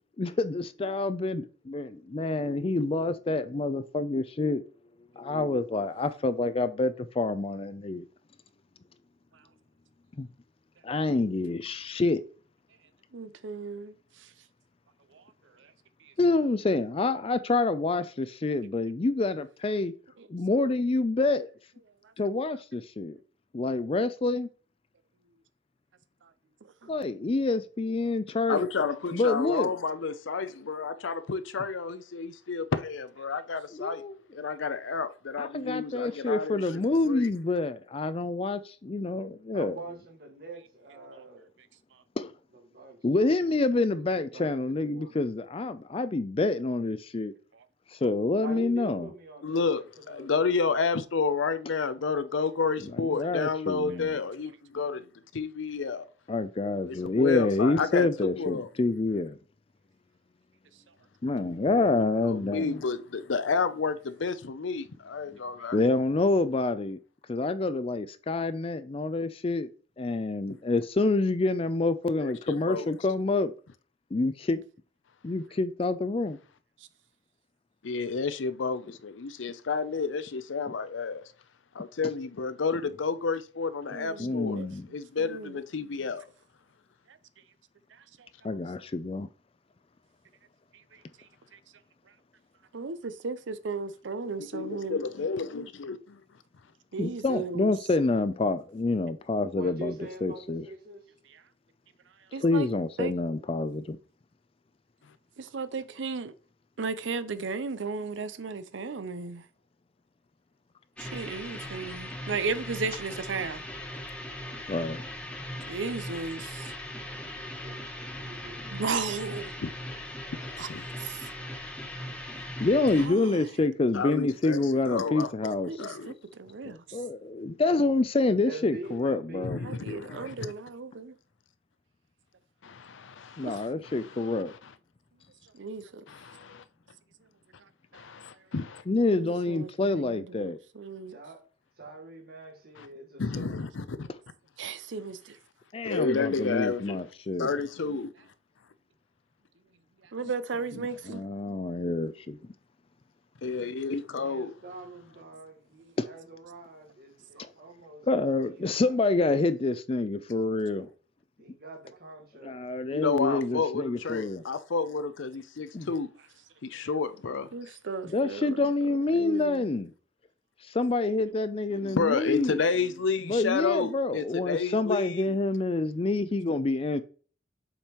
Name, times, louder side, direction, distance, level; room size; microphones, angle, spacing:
voice 1, 0.2-4.6 5.2-8.1 10.2-10.3 10.8-12.2 16.2-19.9 20.3-21.5 22.2-23.2 23.5-24.5 26.9-28.6 29.1-29.7 33.7-34.2 35.4-39.8 42.2-42.3 43.0-47.3 47.9-49.1 53.1-54.1 56.3-59.4 61.2-62.7 65.7-67.0 67.3-69.7 70.0-73.5 74.1-74.6 75.2-76.4 84.2-84.9 88.4-89.3 97.0-99.9 100.2-100.6 102.4-104.0 114.7-115.0 122.6-125.7 126.7-129.6 133.4-134.5 138.9-140.6 145.7-147.5 151.1-152.4 156.0-156.1 158.1-160.9 162.4-164.4 165.7-165.9 168.1-169.9 170.7-172.6 173.3-177.0, left 3 dB, 30° left, 0.4 m, -27 dB
voice 2, 13.1-14.3 15.1-15.7 16.0-16.1 20.2-20.3 20.6-20.7 22.0-22.1 26.2-26.3 26.8-26.9 41.1-41.2 41.9-42.0 47.5-47.6 65.6-65.7 76.8-76.9 83.9-84.7 85.2-85.6 87.1-87.2 87.9-88.6 90.7-91.6 92.7-95.0 96.9-97.7 102.3-102.7 103.0-103.1 105.4-106.3 106.8-109.5 111.0-113.6 115.7-116.7 118.7-119.5 120.6-120.7 121.0-121.3 122.9-123.4 125.7-127.0 129.6-131.2 133.4-133.6 135.4-136.0 137.6-138.5 139.1-141.1 144.6-145.4 150.0-151.2 157.4-157.6 167.5-168.6 169.1-169.7, right 4 dB, 80° right, 0.6 m, -36 dB
voice 3, 28.5-34.0 34.3-36.8 37.1-37.3 49.4-55.1 55.3-56.1 56.9-58.7 62.2-65.8 72.2-72.9 77.8-81.3 81.7-84.6 84.9-86.2 94.4-96.2 119.6-119.7 120.6-120.8 123.9-125.3 125.8-126.1 129.4-130.5 132.6-133.5 134.0-134.7 136.1-136.6 137.9-138.8 143.2-144.1 145.8-147.0 147.4-148.1 153.4-154.5 162.9-166.1 166.6-167.5 171.7-175.4, left 5 dB, 90° left, 0.6 m, -30 dB
voice 4, 39.5-41.5 42.5-43.1 43.9-45.2 48.3-49.7 50.1-50.8 52.6-52.9 99.4-101.3 117.4-118.8 128.4-130.5 141.1-141.4 141.8-143.5 154.2-159.0 161.4-162.6, right 2 dB, 50° right, 1.7 m, -44 dB
sound 1, 111.0-123.1, left 1 dB, 5° left, 0.9 m, -39 dB
7.2 x 5.2 x 3.0 m
head